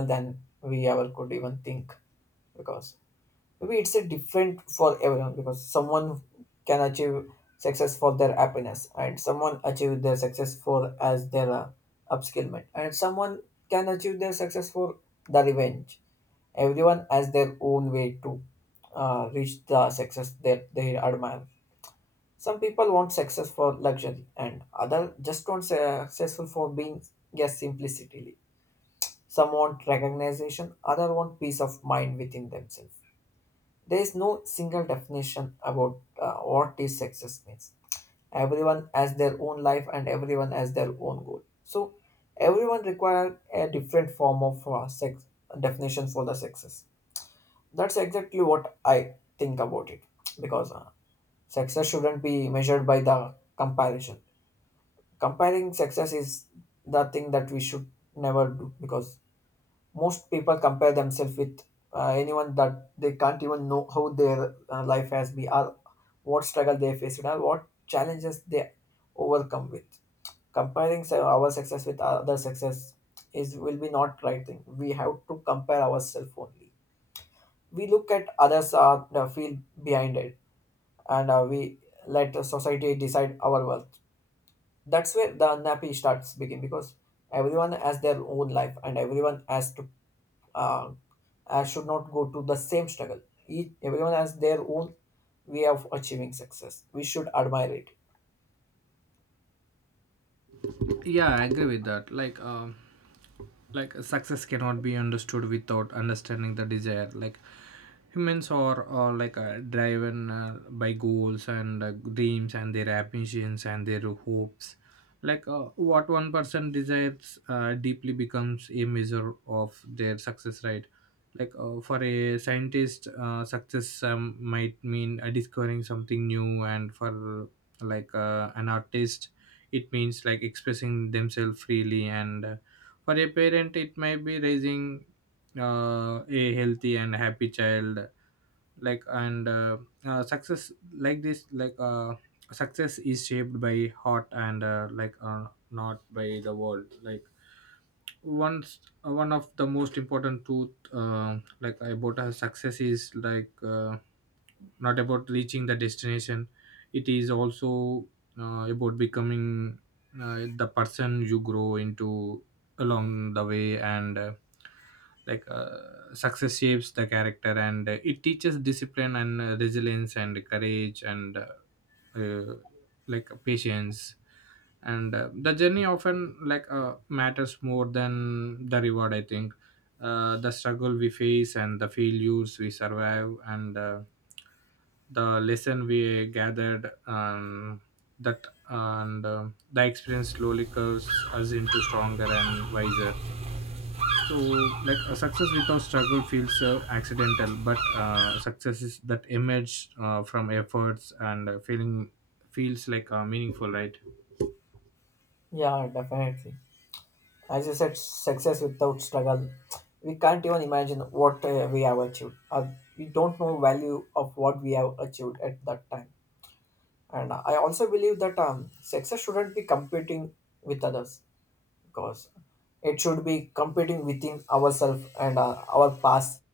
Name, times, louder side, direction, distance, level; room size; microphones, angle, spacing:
voice 1, 0.0-1.8 2.7-2.9 3.6-6.2 6.7-7.3 7.6-11.7 12.1-13.4 13.7-14.9 15.3-15.8 16.5-18.4 18.9-21.5 22.4-27.0 27.3-28.3 29.0-32.8 33.9-37.4 37.9-38.0 38.3-41.4 41.7-41.9 42.4-45.2 45.5-46.5 47.2-47.3 47.7-49.1 49.4-50.0 50.3-50.8 51.5-53.3 53.6-54.2 55.2-56.4 56.9-57.8 58.2-59.1 59.9-61.6 61.9-65.7 66.3-68.7 69.2-69.8 70.5-72.9 73.3-76.5 77.7-80.3 81.1-83.8 84.9-86.9 87.3-89.9 90.5-90.9 91.5-93.2 93.5-94.9 95.5-97.8 205.5-206.6 206.9-207.0 207.5-216.1 217.1-220.3 220.6-221.1 221.9-222.2 222.8-226.3, left 2 dB, 15° left, 0.4 m, -27 dB
voice 2, 100.5-102.8 103.4-114.7 115.2-120.8 121.3-127.5 127.8-129.2 129.7-135.0 135.5-138.1 138.8-142.2 142.5-147.2 147.7-147.8 148.2-148.8 149.0-154.0 154.6-158.1 158.4-159.8 160.1-162.4 162.8-164.3 165.3-171.6 172.1-172.8 173.1-174.1 174.8-179.5 180.0-184.0 185.1-187.8 188.2-188.4 188.7-193.2 194.3-202.1 202.5-204.5, right 4 dB, 70° right, 0.6 m, -29 dB
sound 1, 190.1-198.4, right 4 dB, 30° right, 0.7 m, -30 dB
6.2 x 2.5 x 3.0 m
head